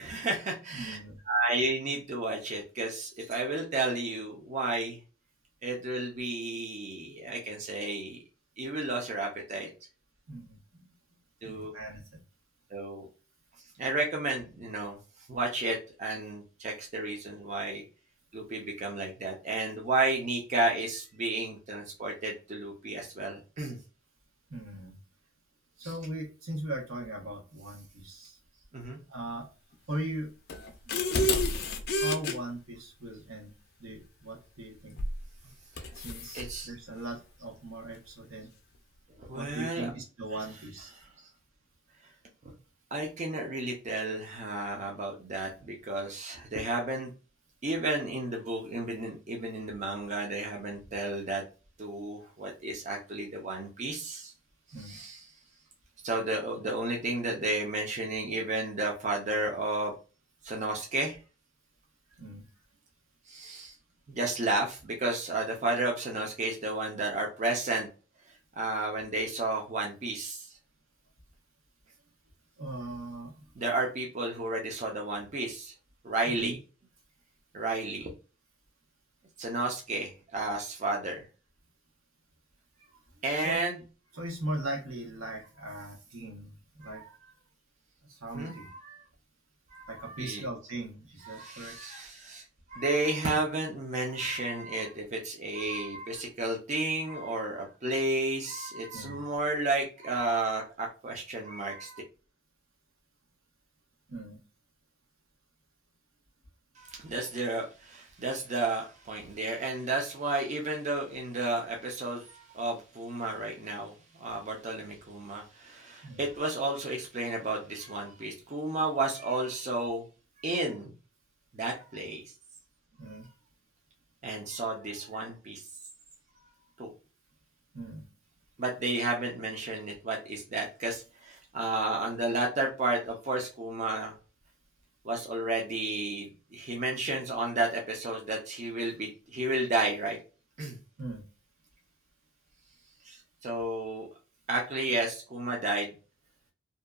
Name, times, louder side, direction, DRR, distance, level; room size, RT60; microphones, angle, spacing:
voice 1, 0.0-1.0 1.3-5.0 5.6-8.2 8.6-9.7 11.4-11.7 12.7-13.1 13.8-15.0 15.3-17.8 18.3-23.8 28.7-29.0 35.8-35.9 36.3-36.7 39.2-39.9 42.9-47.1 47.6-51.4 51.8-54.3 54.8-55.2 56.0-59.9 60.4-61.2 63.3-63.7 64.1-67.9 68.6-70.6 73.6-75.7 76.0-76.6 77.5-78.1 79.4-81.2 83.2-83.7 86.9-87.1 88.3-89.0 89.7-90.4 91.2-92.4 92.7-102.0 106.8-120.0 120.4-120.9 121.5-122.2 124.2-125.6 126.8-126.9 128.6-134.1 135.0-140.2 140.6-140.8 143.0-144.1 144.5-146.0, right 2 dB, 35° right, 1 dB, 0.4 m, -32 dB
voice 2, 0.7-1.2 10.3-10.9 11.4-12.2 24.5-25.0 25.8-28.4 29.1-29.5 29.9-30.3 30.8-31.1 31.9-33.5 33.8-35.0 35.9-38.5 39.3-41.0 54.7-55.0 62.2-62.4 72.6-73.5 76.2-76.6 83.2-83.6 84.1-87.0 88.1-88.7 89.9-91.8 98.9-99.2 104.1-104.4 116.0-116.3 123.0-123.3 127.7-128.1 141.0-141.2, right 1 dB, 85° right, 1 dB, 1.0 m, -39 dB
sound 1, 30.5-32.3 35.0-35.2 35.8-36.5, left 1 dB, 50° left, 0.4 m, -29 dB
2.7 x 2.2 x 2.3 m, 0.33 s
head